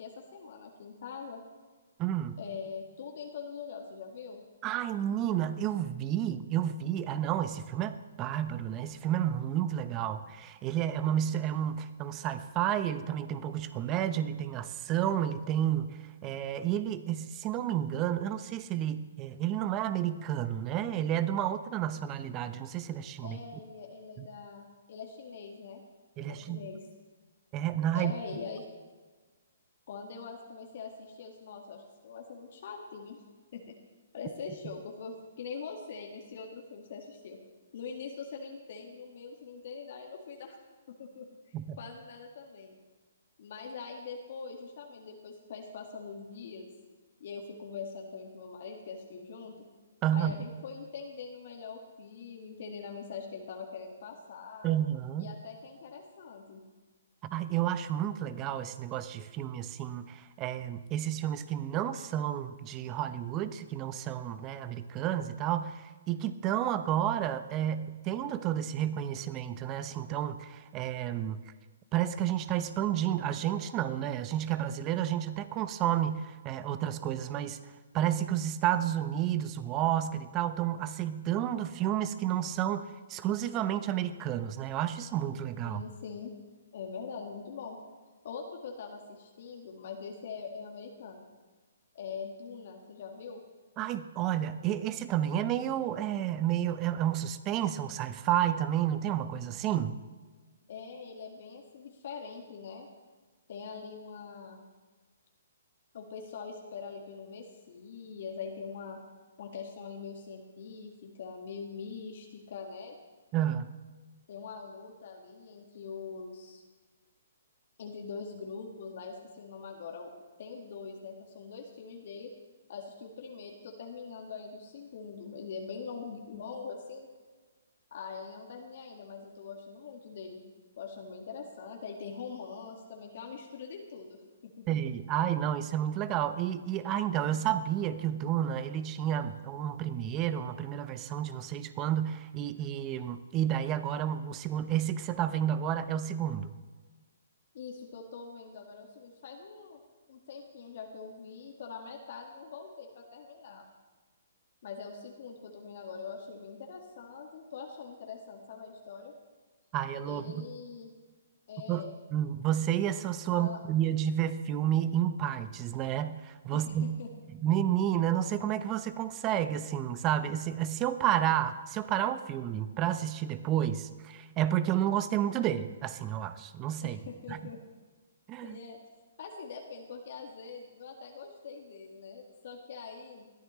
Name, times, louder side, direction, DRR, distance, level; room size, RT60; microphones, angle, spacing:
voice 1, 0.0-1.4 2.4-4.4 23.2-25.8 26.2-26.8 27.9-28.6 29.9-33.2 33.5-33.8 34.1-37.4 37.7-40.6 40.9-41.3 41.8-42.7 43.4-46.7 47.2-49.6 50.1-54.7 55.2-56.6 85.6-86.3 86.7-87.8 88.2-91.3 91.9-93.4 100.7-102.9 103.5-104.6 105.9-109.0 109.4-110.9 111.2-113.0 114.3-116.6 117.8-120.1 120.4-122.3 122.7-127.1 127.9-130.4 130.8-134.2 134.4-134.8 147.5-149.8 150.1-153.7 154.6-159.1 160.0-160.9 161.5-162.0 163.3-163.6 166.5-167.1 176.8-177.6 178.4-178.8 179.2-183.3, left 5 dB, 55° left, 1 dB, 1.8 m, -43 dB
voice 2, 2.0-2.4 4.6-23.4 24.2-24.3 26.2-26.6 27.5-28.1 41.5-41.8 50.0-50.3 54.6-55.3 57.2-71.4 71.9-77.6 77.9-85.8 93.8-100.0 113.3-113.7 134.7-146.5 159.7-160.5 161.7-166.9 167.3-177.0 177.3-177.4 178.3-178.6, right 11 dB, 25° right, 12 dB, 0.9 m, -31 dB
20.5 x 14.0 x 3.2 m, 1.4 s
figure-of-eight pair, 130°, 0 cm